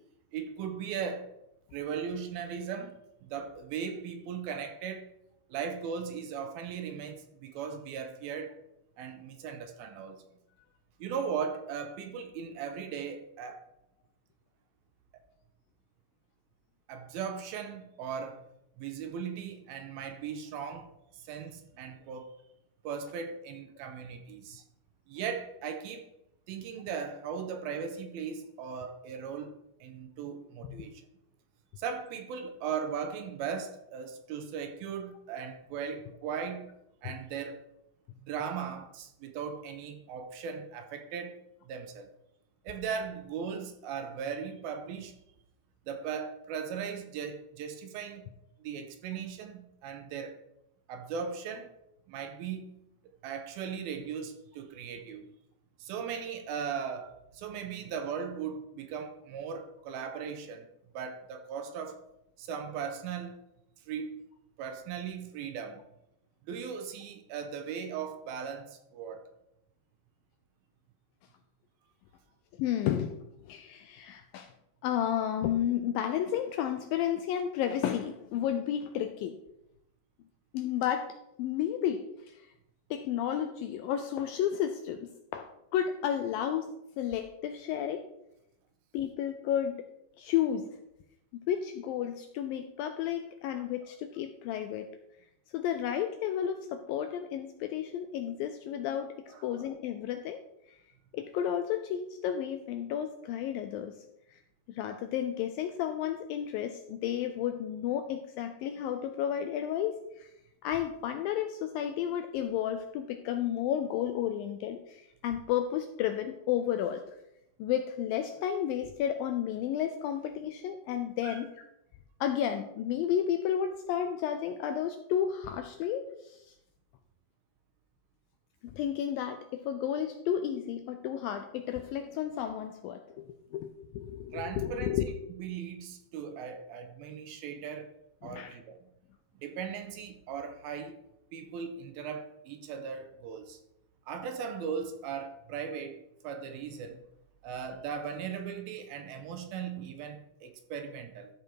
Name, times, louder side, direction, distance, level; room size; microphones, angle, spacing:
voice 1, 0.3-1.3 1.7-5.1 5.5-8.6 9.0-10.2 11.0-13.7 16.9-18.4 18.8-22.3 22.8-24.6 25.1-26.1 26.5-29.6 29.8-31.0 31.8-36.7 37.0-37.6 38.2-41.4 41.7-42.1 42.6-45.1 45.9-48.2 48.6-50.4 50.9-51.7 52.1-52.8 53.2-55.3 55.8-60.6 60.9-62.0 62.4-63.4 63.9-64.2 64.6-65.8 66.5-69.2 93.5-93.6 99.3-99.6 121.2-121.5 134.3-137.9 138.2-138.9 139.4-141.0 141.3-143.6 144.1-147.0 147.4-151.3, right 7 dB, 80° right, 2.5 m, -38 dB
voice 2, 72.5-73.2 73.4-74.5 74.8-79.4 80.5-82.5 82.9-88.1 88.9-89.9 90.2-90.8 91.3-94.9 95.5-100.4 100.7-100.8 101.1-103.9 104.3-104.4 104.7-110.3 110.6-117.0 117.6-121.5 122.2-126.5 128.6-135.1 138.2-138.6, left 10 dB, 85° left, 2.1 m, -32 dB
13.5 x 5.1 x 4.6 m
omnidirectional pair, 4.6 m